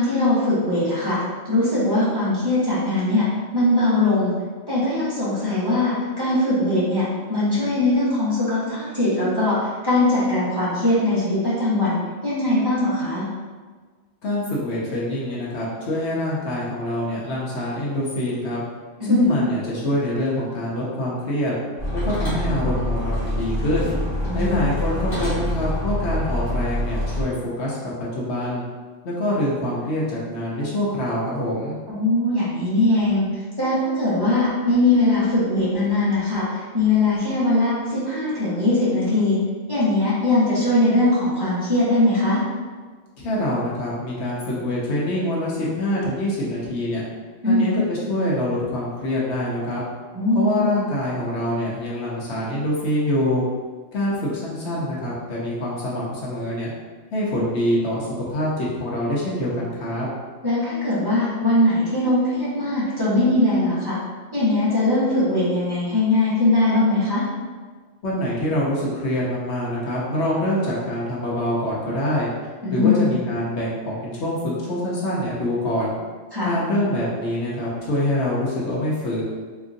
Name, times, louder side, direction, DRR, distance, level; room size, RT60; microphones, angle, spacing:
voice 1, 0.0-3.3 3.5-4.3 4.7-13.3 19.0-19.2 24.2-24.6 31.9-33.2 33.6-39.4 39.7-42.4 47.4-47.7 50.1-50.5 60.4-64.0 64.3-67.2 72.6-73.1 76.3-76.5, left 2 dB, 20° right, -11 dB, 0.9 m, -20 dB
voice 2, 14.2-18.6 19.1-21.5 21.9-23.9 24.3-28.6 29.0-31.7 43.2-47.0 47.4-49.8 50.3-53.4 53.9-56.7 57.1-60.1 68.0-72.3 72.7-75.9 76.4-79.2, left 1 dB, 65° left, -6 dB, 1.0 m, -25 dB
sound 1, 21.8-27.2, left 1 dB, 35° left, 1.4 m, -25 dB
3.6 x 2.9 x 2.6 m, 1.5 s
omnidirectional pair, 1.3 m